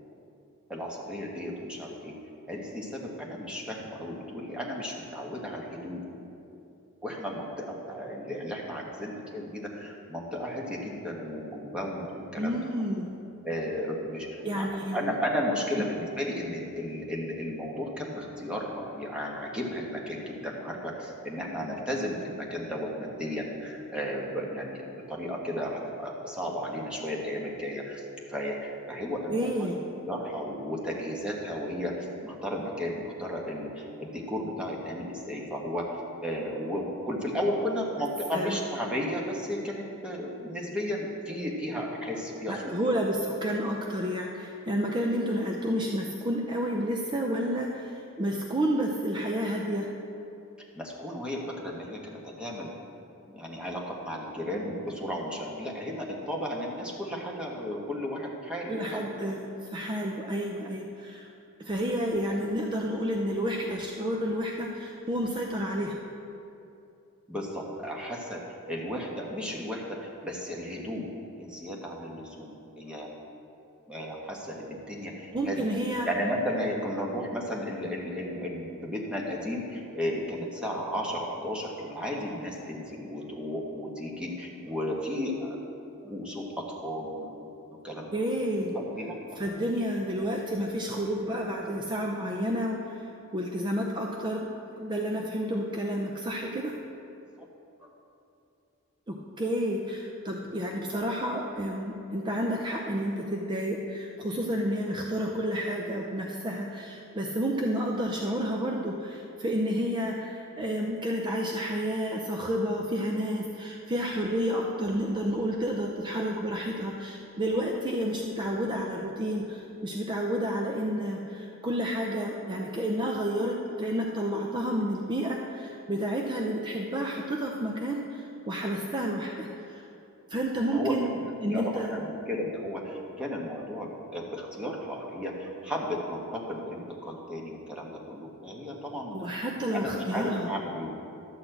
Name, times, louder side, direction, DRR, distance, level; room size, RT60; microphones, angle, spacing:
voice 1, 0.7-2.1 2.5-6.0 7.0-12.9 13.4-14.7 14.9-29.7 30.0-35.9 36.2-42.7 50.7-52.7 53.3-59.1 67.3-71.1 71.4-73.2 73.9-75.6 76.0-85.6 86.0-87.3 87.8-88.1 88.7-89.4 97.4-97.5 97.8-97.9 130.7-131.2 131.4-139.3 139.7-141.0, equal, 5° right, -2 dB, 1.2 m, -34 dB
voice 2, 12.4-13.1 14.4-15.1 15.8-15.9 29.3-29.8 38.3-38.6 42.5-49.9 58.7-61.3 61.6-66.0 75.3-76.1 88.1-88.7 89.4-93.0 93.3-94.5 94.8-96.7 99.1-129.8 130.3-131.1 131.4-131.9 139.1-140.5, equal, 20° right, 0 dB, 0.5 m, -30 dB
12.0 x 4.1 x 7.9 m, 2.7 s
head